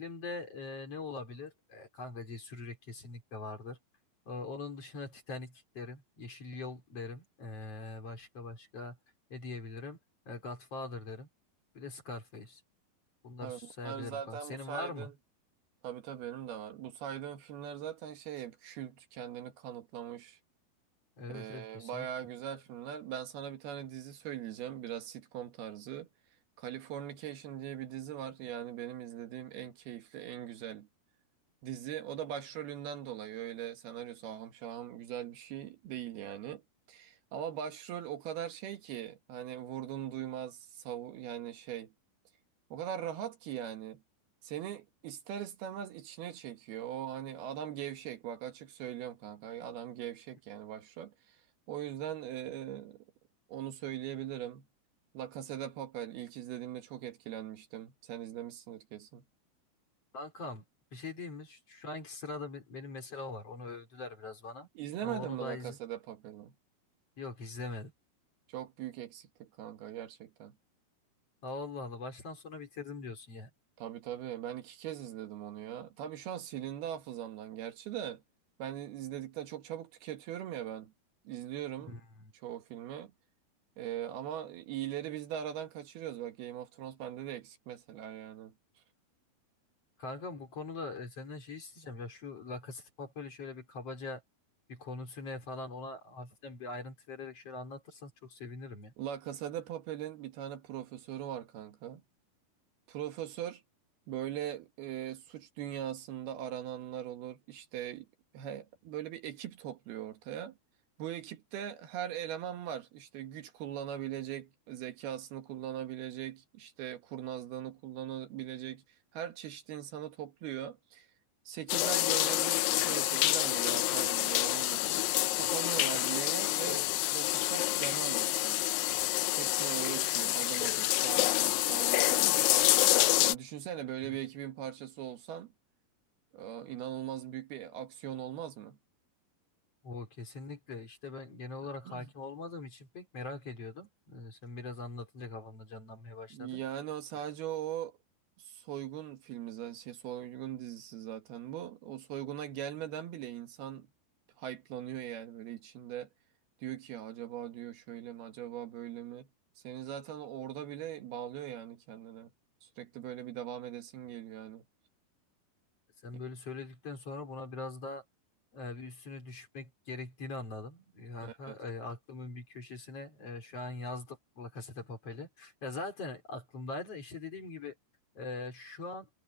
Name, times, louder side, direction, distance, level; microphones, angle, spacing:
voice 1, 0.0-3.8 4.3-9.0 9.3-10.0 10.3-11.3 11.7-12.6 13.2-15.1 21.2-22.1 60.1-60.6 60.9-64.7 65.0-65.8 67.2-67.9 71.4-73.5 81.9-82.3 90.0-94.2 94.7-98.9 134.0-134.2 139.8-146.6 166.0-168.0 168.5-177.7 178.1-179.1, left 3 dB, 40° left, 4.6 m, -42 dB
voice 2, 13.4-15.1 15.8-20.4 21.3-26.1 26.6-30.9 31.6-36.6 36.9-41.9 42.7-44.0 44.4-51.4 51.7-53.0 53.5-54.6 55.1-59.2 64.7-66.5 68.5-70.5 73.8-78.2 78.6-80.9 81.2-81.9 82.3-83.1 83.8-88.5 99.0-102.0 102.9-103.6 104.1-108.1 108.3-110.5 111.0-118.8 119.1-121.1 121.5-125.0 125.3-128.6 129.4-132.5 133.2-135.5 136.3-138.8 141.9-142.1 146.3-148.0 148.4-153.9 154.4-156.1 156.6-159.3 159.6-162.3 162.6-164.6 171.2-171.6, right 11 dB, 75° right, 3.4 m, -40 dB
sound 1, 121.7-133.4, left 18 dB, 85° left, 2.1 m, -28 dB
omnidirectional pair, 4.7 m